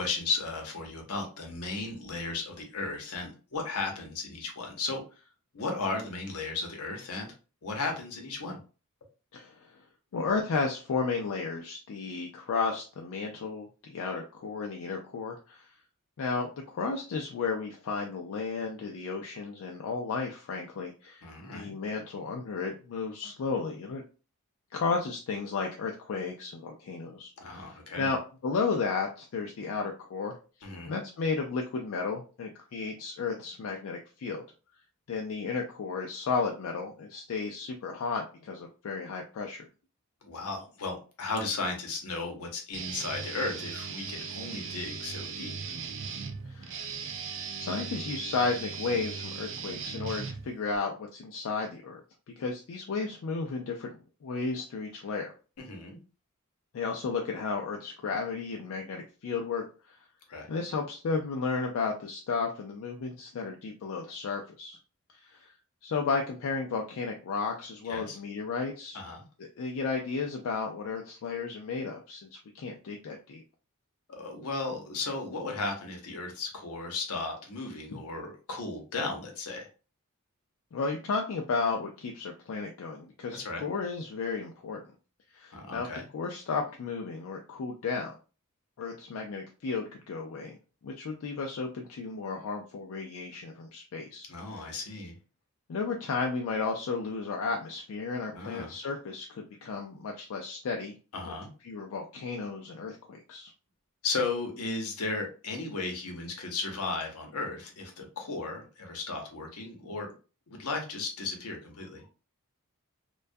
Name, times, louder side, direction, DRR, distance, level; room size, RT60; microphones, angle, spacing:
voice 1, 0.0-5.0 5.5-7.3 7.6-8.6 21.2-21.7 27.4-28.1 30.6-31.0 40.2-45.6 55.6-56.0 60.3-60.5 67.8-68.2 68.9-69.2 74.1-79.7 83.3-83.7 85.5-86.0 94.3-95.2 98.3-98.7 101.1-101.5 104.0-110.1 110.5-112.0, left 3 dB, 80° left, 2 dB, 0.7 m, -35 dB
voice 2, 9.3-9.8 10.1-15.7 16.2-21.2 21.5-24.0 24.7-28.2 28.4-34.4 35.1-39.6 46.5-46.9 47.6-52.0 52.4-53.9 54.2-55.3 56.7-60.0 60.5-64.8 65.2-65.5 65.8-69.0 69.4-73.4 77.9-78.0 80.7-84.8 85.3-85.9 86.1-88.1 88.8-90.6 90.8-94.7 95.7-100.9 101.3-101.4 101.6-103.5, left 4 dB, 65° left, 1 dB, 0.4 m, -33 dB
Guitar, 42.7-50.8, right 5 dB, 60° right, 0.4 m, -38 dB
2.2 x 2.2 x 2.5 m, 0.34 s
head